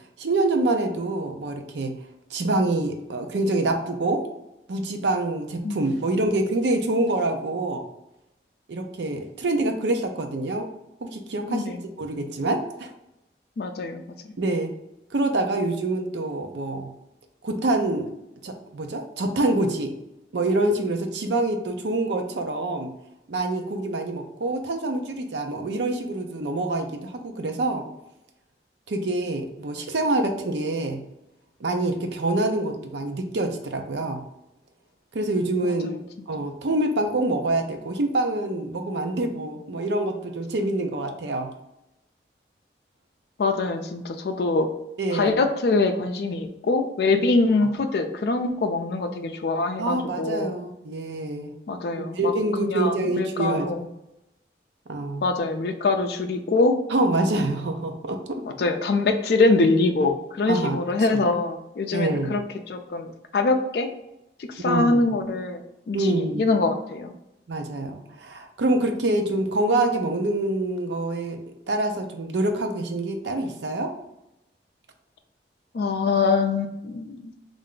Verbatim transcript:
십 년 전만 해도 뭐 이렇게 지방이 어, 굉장히 나쁘고 무지방 제품 뭐 이런 게 굉장히 좋은 거라고 이렇게 트렌드가 그랬었거든요. 혹시 기억하실지 네. 모르겠지만. 맞아요, 맞아요. 네. 그러다가 요즘은 또 뭐 고탄 저 뭐죠? 저탄고지 뭐 이런 식으로 해서 지방이 또 좋은 것처럼 많이 고기 많이 먹고 탄수화물 줄이자 뭐 이런 식으로도 넘어가기도 하고 그래서 되게 뭐 식생활 같은 게 많이 이렇게 변하는 것도 많이 느껴지더라고요. 그래서 요즘은 맞아요, 진짜. 어, 통밀빵 꼭 먹어야 되고 흰빵은 먹으면 안 되고 뭐 이런 것도 좀 재밌는 것 같아요. 맞아요, 진짜. 저도 네. 다이어트에 관심이 있고, 웰빙 푸드, 그런 거 먹는 거 되게 아, 좋아해가지고, 맞아요. 예. 맞아요. 막 웰빙도 그냥 굉장히 중요하죠. 밀가루, 어, 맞아요. 밀가루 줄이고, 어, 맞아요. 맞아요. 단백질은 늘리고, 그런 아, 식으로 그쵸. 해서 요즘에는 예. 그렇게 조금 가볍게 식사하는 음, 거를 음, 즐기는 것 같아요. 맞아요. 그럼 그렇게 좀 건강하게 먹는 거에 따라서 좀 노력하고 계시는 게 따로 있어요? 아,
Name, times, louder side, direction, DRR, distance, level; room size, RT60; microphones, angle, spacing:
voice 1, 0.2-1.9 2.3-4.3 4.7-7.8 8.7-10.7 11.0-12.9 14.4-14.7 15.1-16.9 17.4-18.1 18.4-19.9 20.3-22.9 23.3-27.9 28.9-31.0 31.6-34.2 35.1-35.9 36.3-41.5 45.0-45.4 49.8-51.5 52.2-53.7 54.9-55.3 56.9-58.4 60.5-60.8 61.1-61.2 61.9-62.4 64.6-65.0 65.9-66.5 67.5-73.9, right 2 dB, 80° right, 5 dB, 0.5 m, -26 dB
voice 2, 5.6-6.0 11.5-11.8 13.6-14.0 35.6-36.0 43.4-44.7 45.1-50.5 51.7-52.3 52.6-53.9 55.2-56.8 58.4-62.4 62.7-63.1 63.3-63.9 64.5-67.1 75.7-77.3, left 3 dB, 60° left, 5 dB, 0.4 m, -24 dB
3.2 x 2.5 x 3.7 m, 0.88 s
head